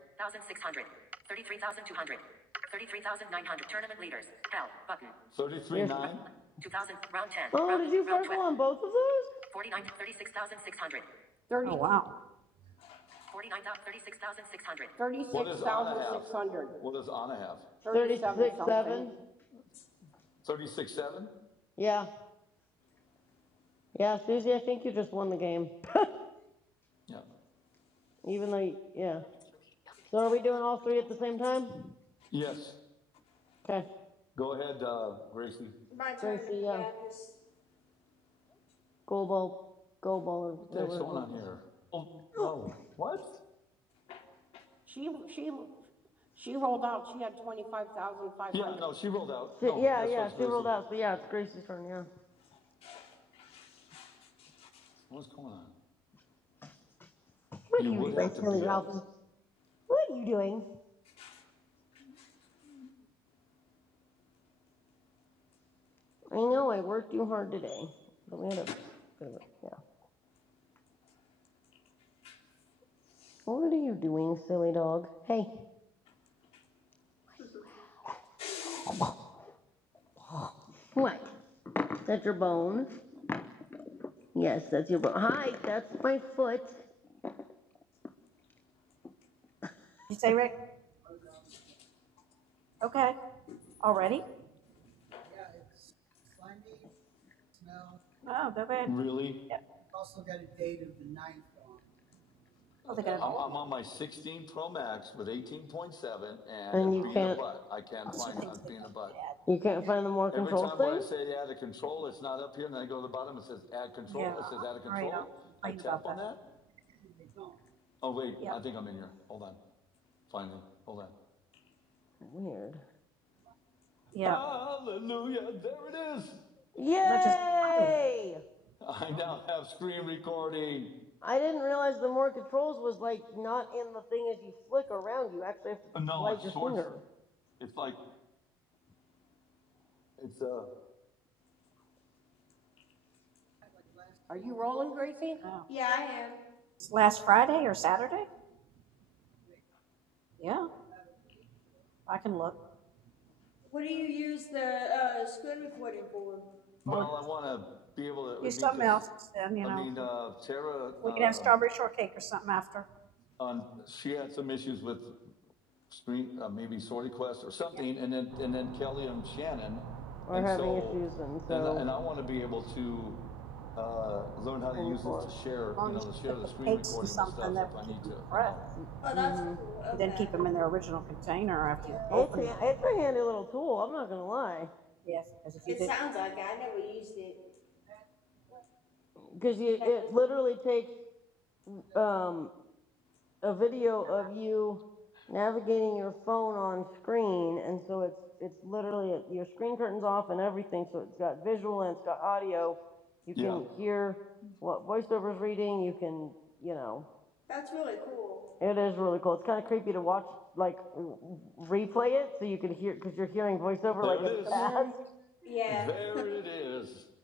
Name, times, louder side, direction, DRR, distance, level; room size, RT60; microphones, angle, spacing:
voice 1, 0.2-0.9 1.3-2.2 2.5-5.1 6.6-7.8 8.1-8.4 9.5-11.1 11.5-12.0 13.3-16.7 17.8-19.0 44.9-45.7 46.4-48.8 144.3-145.4 214.5-214.9 215.4-215.5, right 2 dB, 15° right, 4 dB, 4.0 m, -38 dB
voice 2, 5.3-6.2 15.3-16.2 16.8-17.6 19.5-19.6 20.0-20.1 20.4-21.3 27.1-27.2 29.9-30.0 32.3-32.8 34.4-35.7 40.6-41.6 41.9-42.1 42.4-42.7 43.0-43.3 48.5-50.7 55.1-55.7 57.8-58.8 62.0-62.2 62.6-62.9 98.2-98.5 98.9-99.4 102.8-109.1 110.3-115.3 115.6-116.4 118.0-119.6 120.3-120.6 120.9-121.1 124.2-126.4 128.8-130.9 135.9-136.7 137.6-137.9 140.2-140.7 156.9-157.7 158.0-158.9 159.6-161.5 163.4-165.2 165.9-169.8 170.3-171.0 171.5-173.1 173.8-178.6 195.2-195.3 203.4-203.6 204.4-204.6 214.0-214.6 215.7-217.1, left 5 dB, 35° left, 8 dB, 2.5 m, -38 dB
voice 3, 7.5-9.3 17.9-19.1 21.8-22.1 24.0-26.1 28.2-29.2 30.1-31.9 33.6-33.9 36.2-36.8 39.1-39.5 40.0-41.2 42.3-42.5 49.6-52.1 56.6-57.1 57.5-59.0 59.9-60.7 66.3-67.9 68.3-68.7 69.2-69.4 73.5-75.5 77.3-78.2 78.6-79.5 80.2-81.3 81.7-86.8 87.2-87.5 89.6-90.1 106.7-107.4 108.1-108.4 109.5-111.1 122.2-122.8 126.8-128.4 131.2-135.8 136.2-137.0 170.3-171.8 174.7-175.3 178.8-178.9 179.1-179.5 182.1-184.7 189.2-190.9 191.7-192.5 193.4-194.8 195.3-198.1 198.4-202.7 203.3-204.1 204.6-206.3 206.6-207.0 208.6-214.2 214.5-214.9, left 3 dB, 15° left, 10 dB, 1.2 m, -32 dB
voice 4, 11.7-12.0 90.2-90.5 91.1-91.2 92.8-93.1 93.8-94.2 95.3-95.5 96.4-96.8 97.7-97.9 98.3-98.9 99.9-101.3 102.9-103.4 108.4-108.5 109.2-109.3 114.1-115.2 115.6-116.0 117.4-117.5 118.4-118.5 124.1-124.4 127.1-127.2 127.8-127.9 145.4-145.6 146.9-148.3 150.4-151.0 152.1-152.5 156.9-157.0 158.4-159.0 159.3-159.9 161.0-162.8 175.8-176.0 176.7-177.7 178.0-178.5 180.0-182.5 185.1-185.2 185.7-185.9, right 11 dB, 50° right, 16 dB, 0.9 m, -31 dB
voice 5, 12.8-13.4 29.9-30.4 35.9-37.3 44.1-44.3 44.5-44.7 52.8-54.9 61.2-61.4 62.2-62.3 67.7-67.9 68.5-68.9 72.2-72.4 73.2-73.4 76.5-76.6 77.4-77.6 78.4-79.1 91.5-91.8 93.5-93.6 95.1-95.3 145.7-146.4 153.7-156.4 179.0-180.7 181.6-181.7 185.7-187.4 189.8-190.1 207.5-208.5 215.5-215.9 216.1-216.2, left 7 dB, 55° left, 4 dB, 3.8 m, -38 dB
sound 1, 168.3-183.1, right 7 dB, 70° right, 2.4 m, -44 dB
27.0 x 22.5 x 7.9 m, 0.84 s
figure-of-eight pair, 60°, 12 cm